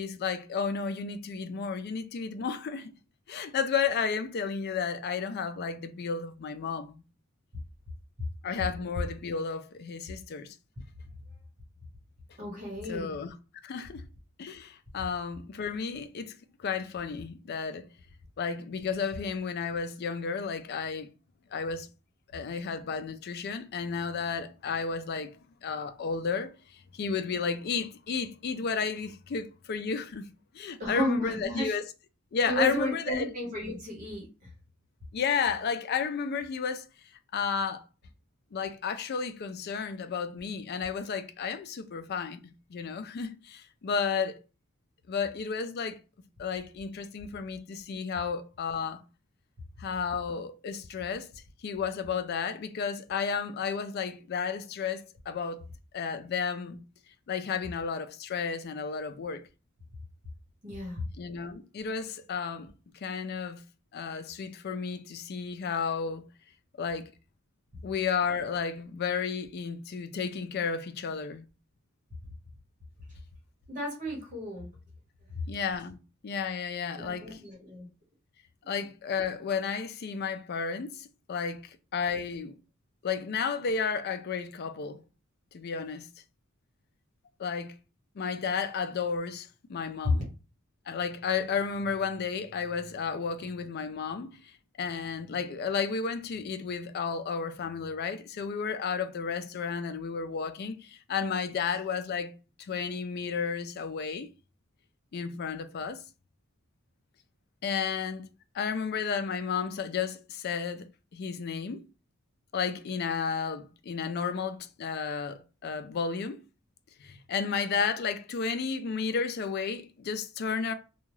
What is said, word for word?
It's like, oh no, you need to eat more, you need to eat more. That's why I am telling you that I don't have like the build of my mom. I have more the build of his sisters. Okay. So um, for me, it's quite funny that, like, because of him, when I was younger, like I, I was, I had bad nutrition, and now that I was like uh, older, he would be like, "Eat, eat, eat what I cook for you." I Oh remember my that he gosh. was, He yeah, I was doing remember that, anything for you to eat. yeah, like I remember he was. Uh, like actually concerned about me, and I was like, I am super fine, you know. but but it was like like interesting for me to see how uh how stressed he was about that, because i am I was like that stressed about uh, them like having a lot of stress and a lot of work, Yeah. you know. It was um kind of uh sweet for me to see how like we are like very into taking care of each other. That's pretty cool. Yeah, yeah, yeah, yeah. Yeah, Like, definitely. like uh, when I see my parents, like I, like now they are a great couple. To be honest, like my dad adores my mom. Uh, Like I, I remember one day I was uh, walking with my mom, and like like we went to eat with all our family, right? So we were out of the restaurant and we were walking, and my dad was like twenty meters away in front of us. And I remember that my mom sa- just said his name, like in a in a normal uh, uh, volume, and my dad, like twenty meters away, just turned around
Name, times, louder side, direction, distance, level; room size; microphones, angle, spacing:
voice 1, 0.0-2.9 3.3-7.0 8.4-10.6 12.9-13.3 13.6-14.0 14.4-17.9 18.4-21.1 21.5-21.9 22.3-30.3 30.5-31.8 32.3-33.3 35.1-36.9 37.3-37.8 38.5-42.4 42.7-44.4 45.1-46.0 46.4-49.0 49.8-51.3 51.6-55.6 55.9-56.8 57.3-59.4 61.2-63.6 63.9-66.2 66.8-67.1 67.8-71.4 75.5-76.0 76.2-77.4 78.7-82.6 83.0-85.0 85.5-86.1 87.4-87.7 88.2-90.3 90.9-94.5 94.8-102.3 102.6-104.3 105.1-106.0 107.6-108.3 108.5-111.9 112.5-116.4 117.0-120.7, left 6 dB, 50° left, 0.4 m, -32 dB
voice 2, 12.4-13.1 30.8-31.8 32.5-34.3 60.6-61.1 73.7-74.7 77.0-77.9 90.0-90.1, left 1 dB, 40° right, 1.1 m, -32 dB
2.8 x 2.3 x 3.0 m
head